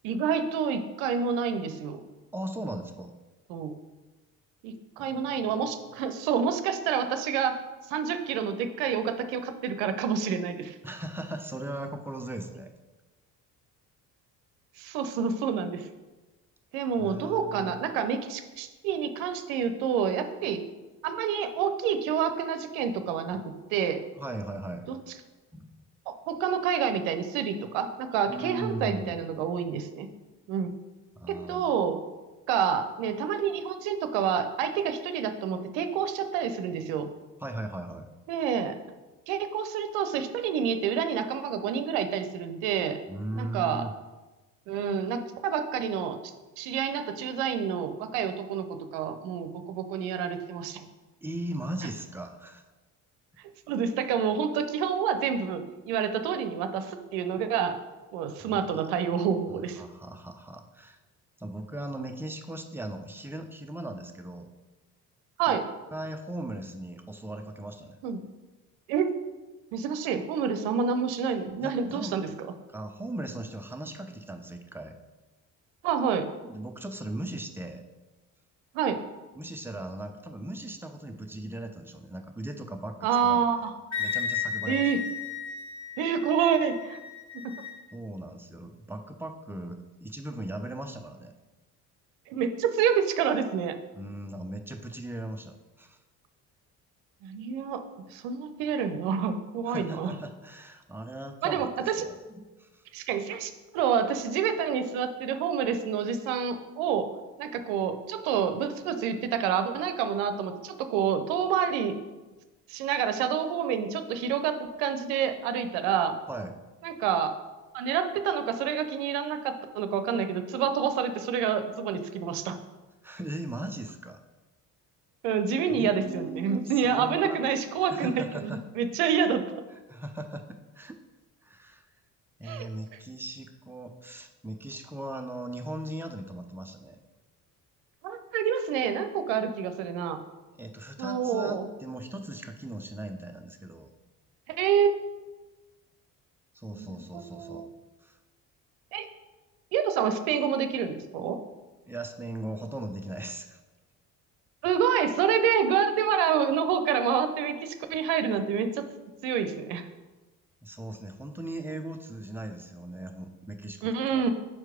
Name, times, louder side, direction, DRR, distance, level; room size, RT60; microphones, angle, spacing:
voice 1, 0.0-2.0 3.5-3.7 4.6-7.6 7.9-10.7 14.8-15.9 16.7-20.6 21.0-24.0 24.9-25.0 26.1-30.1 30.5-30.7 31.3-32.0 32.5-37.1 38.3-38.8 39.3-43.0 43.3-43.9 44.7-46.2 46.6-50.9 53.7-57.8 58.1-59.8 65.4-65.7 68.0-68.2 68.9-69.1 69.7-72.3 75.8-76.3 78.7-79.0 83.0-83.7 84.7-85.0 86.0-87.0 87.3-87.5 92.3-93.7 97.2-100.1 101.4-102.0 102.9-107.1 107.4-112.0 112.7-116.1 116.8-117.3 117.7-122.6 125.2-129.4 132.4-132.7 138.0-140.2 141.0-141.7 144.5-144.9 146.7-147.0 147.3-147.7 148.9-149.1 149.7-151.4 154.6-158.8 159.2-159.8 163.8-164.3, right 7 dB, 65° right, 9 dB, 0.8 m, -28 dB
voice 2, 2.3-3.1 5.0-5.9 10.8-12.7 17.0-17.8 24.2-24.9 25.5-25.8 28.3-29.2 31.2-31.6 37.4-38.1 43.1-43.9 51.2-52.6 58.4-58.9 59.8-61.0 61.4-64.5 65.9-68.0 71.6-72.2 72.7-74.9 76.4-77.9 79.4-82.9 83.2-83.4 84.0-84.9 87.9-91.3 94.0-96.0 99.7-102.8 116.3-116.6 123.0-124.2 125.7-127.4 127.9-128.6 129.9-131.0 131.4-131.8 132.4-137.0 140.6-143.9 146.5-147.7 148.0-148.2 151.9-153.6 160.6-164.2, right 1 dB, 5° right, 5 dB, 0.6 m, -38 dB
Wind instrument woodwind instrument, 83.9-87.8, left 7 dB, 35° left, 1.2 m, -34 dB
5.5 x 4.6 x 5.0 m, 1.2 s
hypercardioid pair, 50°, 49 cm